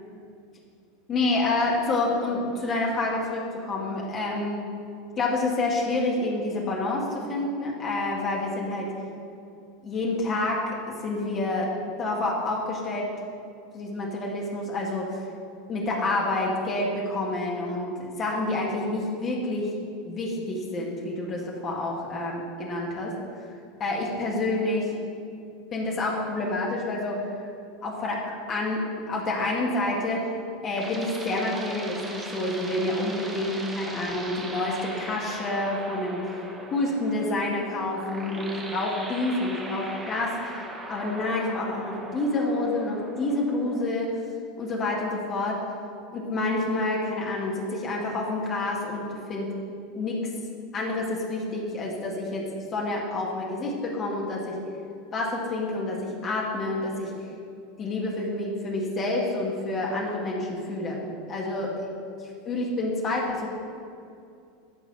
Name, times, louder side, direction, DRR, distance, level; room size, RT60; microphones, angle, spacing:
voice 1, 1.1-4.6 5.2-8.9 9.8-11.7 12.0-13.1 13.7-15.3 15.7-19.7 20.0-23.2 23.8-25.0 25.7-27.3 27.8-30.3 30.6-36.4 36.7-44.2 44.6-45.6 46.1-49.5 49.9-50.2 50.7-54.6 55.1-57.3 57.8-61.7 62.2-63.5, left 2 dB, 35° left, -3 dB, 1.9 m, -28 dB
sound 1, 30.3-43.9, right 2 dB, 20° right, 1.2 m, -40 dB
11.5 x 3.9 x 7.8 m, 2.5 s
figure-of-eight pair, 85°, 0 cm